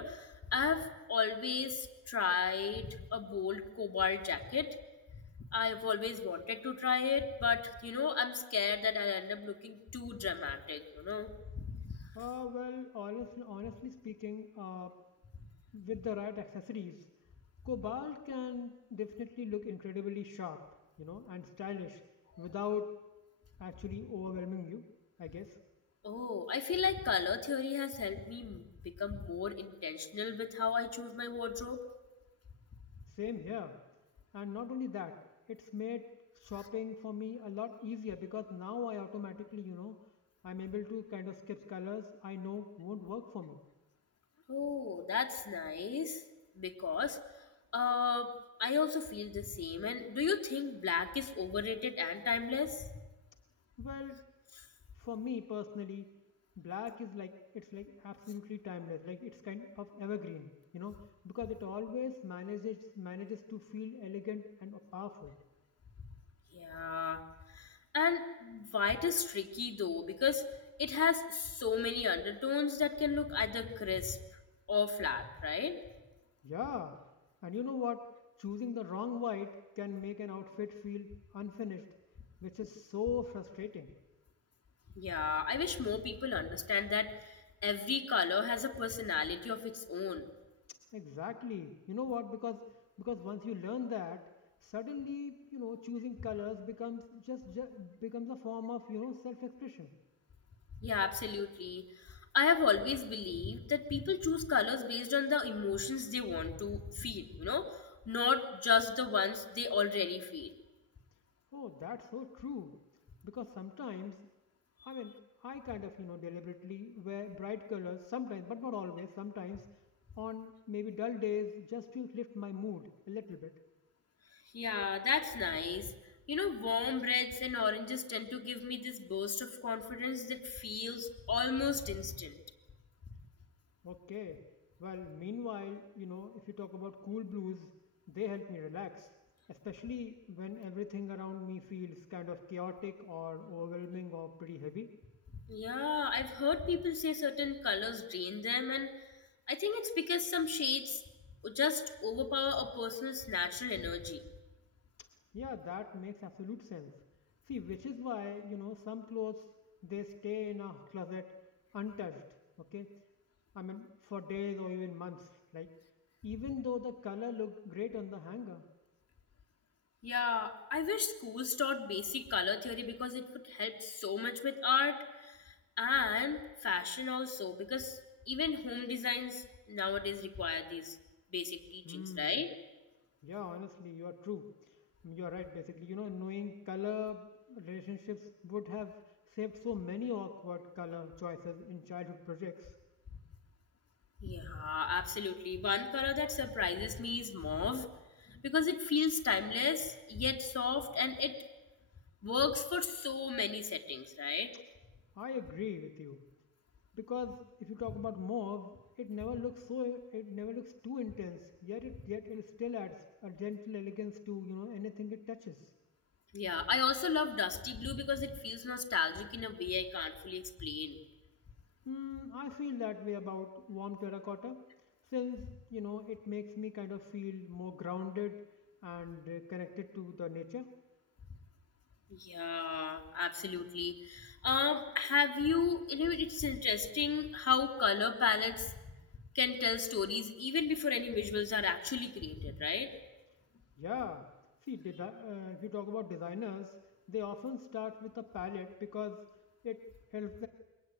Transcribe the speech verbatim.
I've always tried a bold cobalt jacket. I've always wanted to try it, but you know, I'm scared that I'll end up looking too dramatic, you know? Uh, well, honestly, honestly speaking, uh, with the right accessories, Cobalt can definitely look incredibly sharp, you know, and stylish without actually overwhelming you, I guess. Oh, I feel like color theory has helped me become more intentional with how I choose my wardrobe. Same here. And not only that, it's made shopping for me a lot easier because now I automatically, you know, I'm able to kind of skip colors I know won't work for me. Oh, that's nice because uh, I also feel the same. And do you think black is overrated and timeless? Well, for me personally, black is like it's like absolutely timeless. Like it's kind of evergreen, you know, because it always manages manages to feel elegant and powerful. Yeah. And white is tricky though because it has so many undertones that can look either crisp or flat, right? Yeah, and you know what? Choosing the wrong white can make an outfit feel unfinished, which is so frustrating. Yeah, I wish more people understand that every color has a personality of its own. Exactly. You know what? Because because once you learn that, suddenly you know choosing colors becomes just, just becomes a form of you know self-expression. Yeah, absolutely. I have always believed that people choose colors based on the emotions they want to feel, you know, not just the ones they already feel. Oh, that's so true. Because sometimes, I mean, I kind of, you know, deliberately wear bright colors sometimes, but not always, sometimes on maybe dull days just to lift my mood a little bit. Yeah, that's nice. You know, warm reds and oranges tend to give me this burst of confidence that feels almost instant. Okay. Well, meanwhile, you know, if you talk about cool blues, they help me relax, especially when everything around me feels kind of chaotic or overwhelming or pretty heavy. Yeah, I've heard people say certain colors drain them, and I think it's because some shades just overpower a person's natural energy. Yeah, that makes absolute sense. See, which is why, you know, some clothes they stay in a closet untouched, okay? I mean, for days or even months, like even though the color looked great on the hanger. Yeah, I wish schools taught basic color theory because it would help so much with art and fashion also because even home designs nowadays require these basic teachings, Hmm. right? Yeah, honestly, you are true. You are right, basically. You know, knowing color relationships would have saved so many awkward color choices in childhood projects. Yeah, absolutely. One color that surprises me is mauve because it feels timeless yet soft and it works for so many settings, right? I agree with you. Because if you talk about mauve, it never looks so it never looks too intense, yet it yet it still adds a gentle elegance to you know anything it touches. Yeah, I also love dusty blue because it feels nostalgic in a way I can't fully explain. Hmm, I feel that way about warm terracotta, since you know it makes me kind of feel more grounded and uh, connected to the nature. Yeah, absolutely. Um, have you, you know, it's interesting how color palettes can tell stories even before any visuals are actually created, right? Yeah, see, did uh, if you talk about designers, they often start with a palette because it helps them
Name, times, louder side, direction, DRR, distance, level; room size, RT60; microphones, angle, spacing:
voice 1, 0.0-4.7 5.5-12.0 22.4-22.5 26.0-28.6 29.0-31.8 44.5-46.2 46.5-47.2 47.7-48.3 48.6-52.9 54.5-54.6 66.5-67.2 67.5-70.4 70.8-74.2 74.7-75.8 84.9-90.3 100.8-110.5 114.8-114.9 124.5-125.9 126.3-132.4 145.5-148.9 149.5-151.0 151.4-154.2 170.0-178.0 178.3-181.0 181.3-182.5 194.2-197.9 198.2-201.3 202.2-204.5 216.3-221.0 232.1-238.9 239.3-242.9, left 6 dB, 40° left, 3 dB, 3.3 m, -34 dB
voice 2, 12.2-14.9 15.7-17.1 17.7-20.6 21.0-22.0 22.4-23.0 23.6-24.9 25.2-25.6 33.1-33.8 34.3-35.2 35.5-36.1 36.3-40.0 40.4-43.6 53.8-54.2 55.0-56.1 56.6-65.4 76.4-77.0 77.4-78.1 78.4-81.9 82.4-83.9 90.9-94.2 94.6-99.9 111.5-112.8 113.2-114.2 114.8-115.1 115.4-119.7 120.2-123.5 133.8-134.4 134.8-137.7 138.1-139.1 139.5-144.9 155.0-155.1 155.3-157.0 157.4-159.5 159.8-161.3 161.7-162.2 162.6-162.9 163.6-165.7 166.2-168.7 181.8-182.4 183.2-192.8 205.2-206.2 206.9-215.7 221.9-224.6 225.0-228.4 228.8-230.7 243.8-244.3 244.6-246.8 247.1-249.3 249.6-249.8 250.1-250.5, left 8 dB, 60° left, 4 dB, 1.7 m, -41 dB
27.5 x 23.0 x 9.4 m, 1.1 s
cardioid pair, 75°, 36 cm